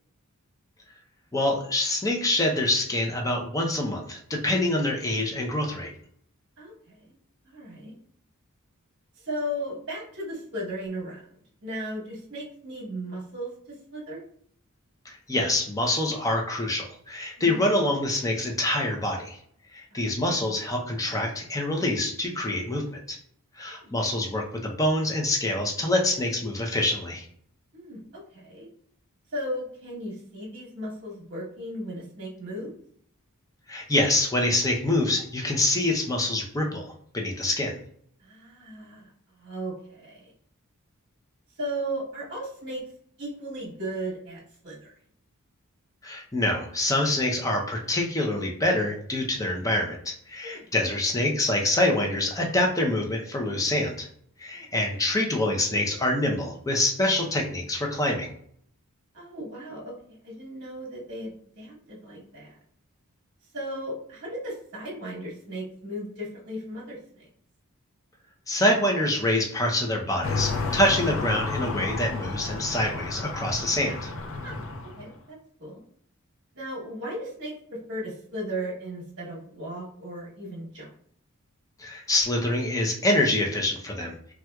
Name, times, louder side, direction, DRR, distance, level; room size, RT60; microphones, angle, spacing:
voice 1, 1.3-5.9 15.1-19.4 19.7-22.8 23.1-23.2 23.6-27.3 33.7-37.7 46.0-54.1 54.4-58.3 68.5-74.1 81.8-84.2, left 1 dB, 15° left, 1 dB, 0.5 m, -26 dB
voice 2, 6.6-7.1 7.4-7.9 9.2-11.2 11.6-14.2 17.4-17.7 19.9-20.1 23.7-23.9 27.7-28.7 29.3-32.7 38.2-39.1 39.4-40.3 41.6-42.8 43.2-45.0 50.4-50.7 54.5-54.7 59.1-62.6 63.5-67.3 74.4-74.6 74.8-75.8 76.5-80.9, equal, 50° right, -4 dB, 1.2 m, -36 dB
sound 1, 70.2-75.1, left 3 dB, 60° left, 0.5 m, -32 dB
4.3 x 2.3 x 2.3 m, 0.64 s
head